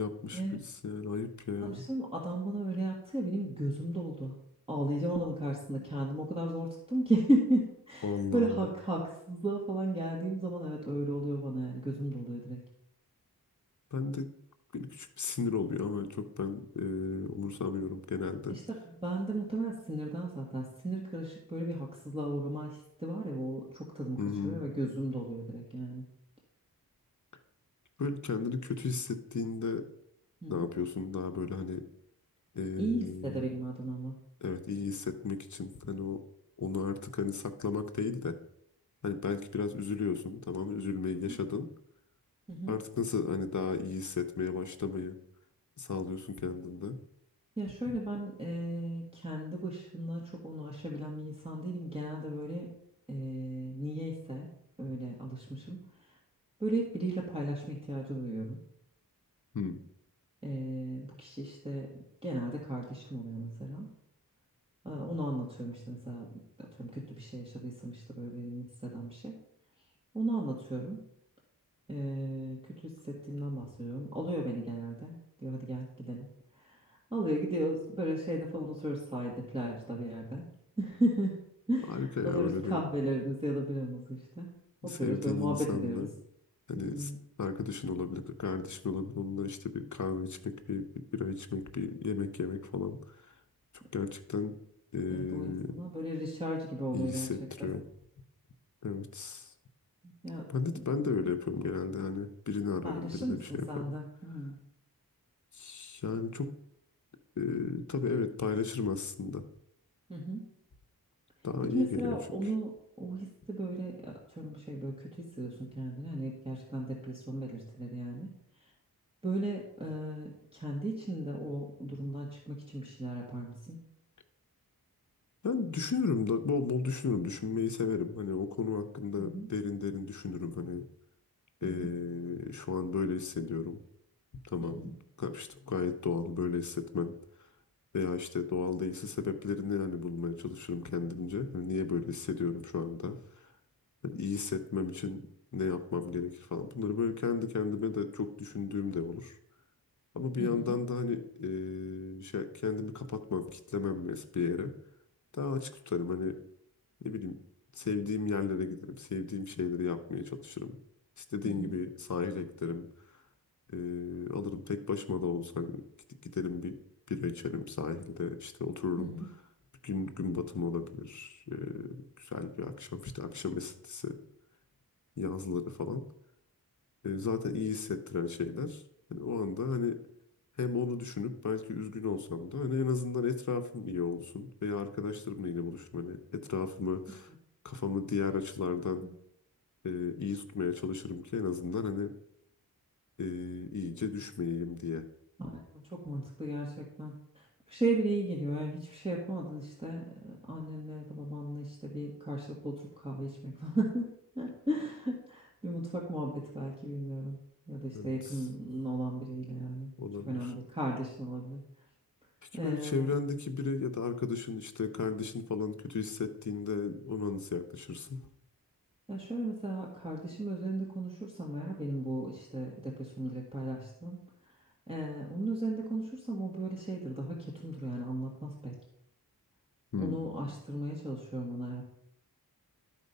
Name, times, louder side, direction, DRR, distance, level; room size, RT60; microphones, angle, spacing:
voice 1, 0.0-1.8 8.0-8.7 13.9-14.3 14.7-18.6 24.2-24.7 28.0-29.9 30.5-31.8 32.5-33.4 34.4-36.2 36.6-38.3 39.0-41.7 42.7-45.2 45.8-47.0 59.5-59.8 81.9-82.8 84.8-86.1 86.7-87.1 87.4-93.2 93.9-94.5 94.9-95.7 96.9-97.8 98.8-99.5 100.5-103.7 105.5-106.5 107.4-109.4 111.4-112.2 125.4-130.9 131.6-133.8 134.4-134.9 135.2-137.1 137.9-143.2 144.0-145.2 145.5-149.4 150.1-154.7 155.3-156.4 157.0-157.4 157.7-160.8 161.2-162.9 163.7-165.8 166.3-166.8 167.1-169.1 169.8-174.1 175.2-176.0 177.0-178.8 179.1-180.0 180.6-187.3 187.6-189.0 189.8-192.1 193.2-195.0 207.9-208.1 210.0-210.5 212.5-218.3 229.9-230.2, left 5 dB, 50° left, 8 dB, 0.8 m, -34 dB
voice 2, 1.6-4.3 4.7-12.6 18.5-26.0 30.4-30.6 32.8-34.1 41.1-41.3 42.5-42.7 47.6-52.8 53.1-54.5 54.8-56.2 56.6-58.6 60.4-61.9 62.2-63.9 64.8-69.4 70.1-71.0 71.9-76.3 76.5-80.5 80.8-81.4 81.7-86.1 86.8-87.2 95.1-97.3 97.6-97.7 100.2-100.5 100.7-100.8 102.8-104.6 110.1-110.4 111.7-112.7 113.0-118.3 119.2-123.8 129.2-129.5 131.6-131.9 134.6-134.9 150.4-150.8 161.4-161.8 169.0-169.2 189.0-189.1 195.4-207.4 207.7-209.9 210.2-211.6 212.5-213.1 219.1-224.6 224.9-228.8 230.0-231.8, right 1 dB, 15° right, -2 dB, 1.6 m, -35 dB
12.5 x 4.4 x 5.4 m, 0.75 s
wide cardioid pair, 95°, 37 cm